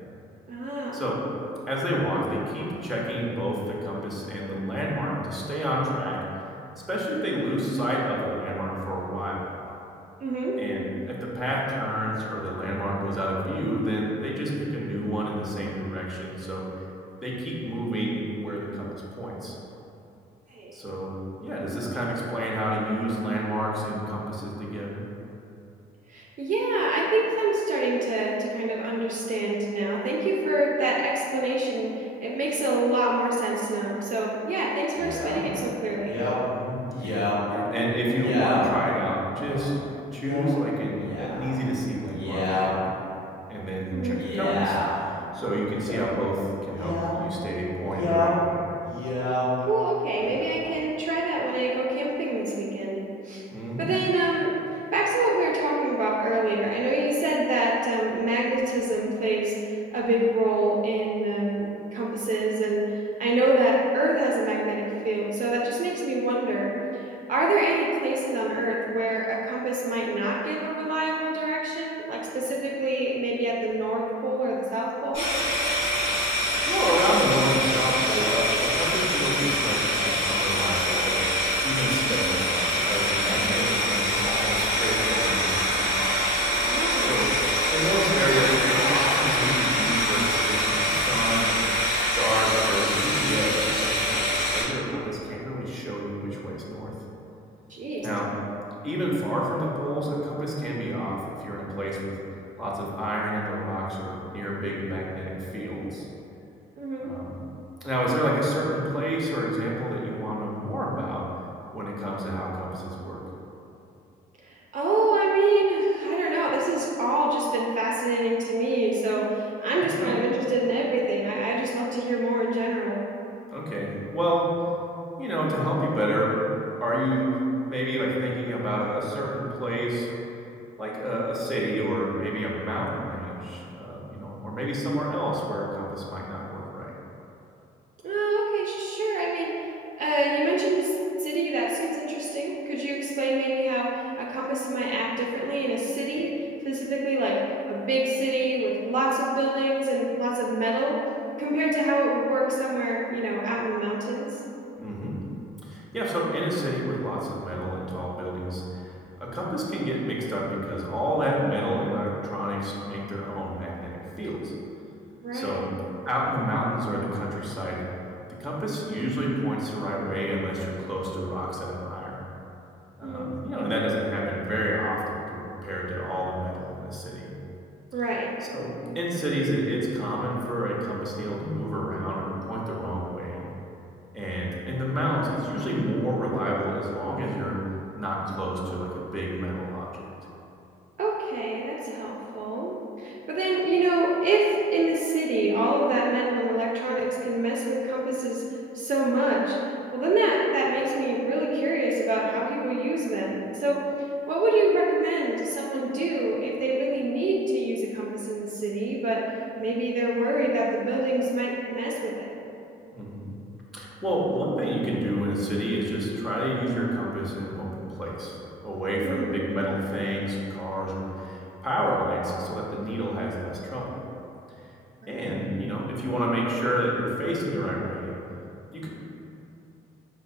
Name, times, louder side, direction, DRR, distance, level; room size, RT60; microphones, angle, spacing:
voice 1, 0.5-1.0 10.2-10.6 20.5-20.7 26.1-36.2 43.9-44.2 49.6-53.4 53.8-75.3 86.6-87.2 97.7-98.1 106.8-107.1 114.4-123.0 138.0-140.9 141.2-147.4 147.7-151.0 151.4-154.3 165.2-165.6 173.0-173.3 177.9-178.3 191.0-209.2 209.6-212.3 219.0-219.3, right 2 dB, 50° right, -3 dB, 0.4 m, -26 dB
voice 2, 1.7-6.2 6.9-9.5 10.6-16.9 17.2-19.6 20.7-25.0 35.3-35.5 36.4-39.8 40.1-42.9 43.5-48.6 53.5-53.9 76.1-86.0 87.0-87.4 87.7-91.5 92.0-94.2 94.5-96.9 98.0-98.3 98.8-102.2 102.6-106.1 107.0-107.4 107.8-111.3 111.7-113.2 119.8-120.2 123.5-124.5 125.2-126.4 126.8-127.4 127.7-130.1 130.8-136.9 154.8-155.2 155.6-164.5 165.3-165.7 166.0-167.8 168.4-172.2 173.0-177.3 178.4-183.4 184.1-187.6 187.9-190.1 212.9-213.3 213.7-224.0 225.1-228.1 228.7-228.9, equal, ahead, -5 dB, 0.8 m, -29 dB
Male speech man speaking, 35.0-35.4 36.0-36.4 36.9-37.4 38.1-38.7 39.4-39.7 40.1-40.5 41.0-41.5 42.0-42.7 44.0-45.0 45.6-46.1 46.7-47.2 47.8-48.3 48.8-49.5 50.1-50.7, left 2 dB, 80° left, 0.8 m, -28 dB
sound 1, 75.1-94.6, equal, 60° left, 1.3 m, -25 dB
4.4 x 2.1 x 2.6 m, 2.7 s
cardioid pair, 75°, 17 cm